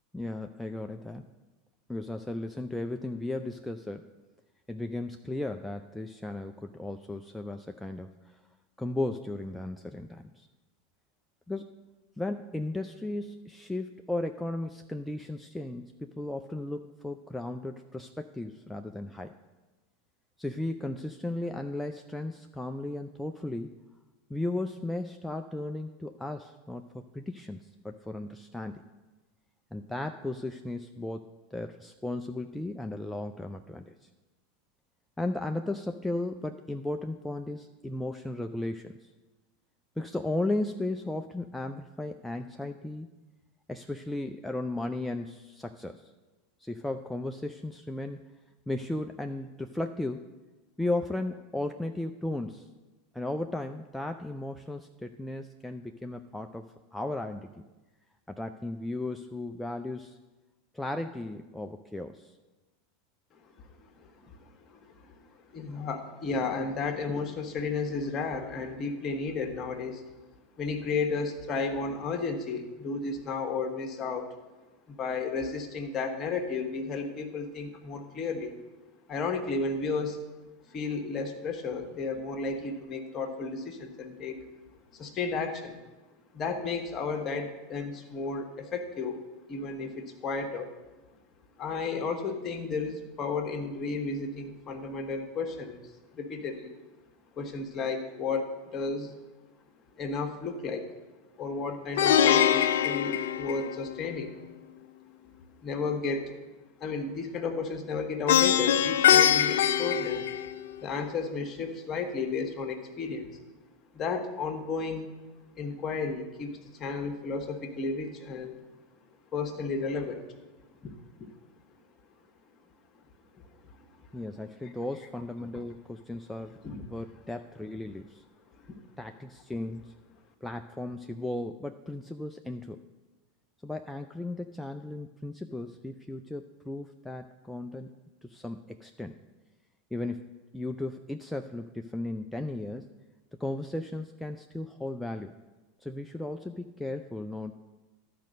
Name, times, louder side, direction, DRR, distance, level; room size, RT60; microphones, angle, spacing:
voice 1, 0.1-1.2 1.9-4.1 4.7-8.4 8.8-10.5 11.5-11.8 12.2-19.3 20.4-23.7 24.3-28.8 29.7-34.1 35.2-39.1 40.0-43.1 43.7-46.1 46.6-48.2 48.7-50.3 50.8-52.7 53.1-57.6 58.3-60.2 60.7-62.3 124.1-128.2 129.0-129.9 130.4-132.9 133.6-137.9 138.2-139.2 139.9-142.9 143.4-145.4 145.8-147.6, left 2 dB, 5° left, 5 dB, 0.4 m, -35 dB
voice 2, 63.8-64.1 64.4-65.2 65.5-70.0 70.6-74.3 74.9-78.5 79.1-80.2 80.7-84.4 84.9-85.8 86.3-89.2 89.5-90.7 91.6-95.8 96.1-96.7 97.4-99.2 100.0-100.8 101.4-104.3 105.6-106.3 106.8-110.3 110.8-113.3 113.9-115.1 115.6-118.6 119.3-120.2 120.8-120.9 126.6-126.7 128.7-128.8, left 4 dB, 35° left, 5 dB, 1.4 m, -33 dB
Plucked string instrument, 102.0-104.1 108.3-110.9, left 10 dB, 65° left, 0.4 m, -23 dB
12.0 x 5.1 x 6.4 m, 1.2 s
figure-of-eight pair, 85°, 0 cm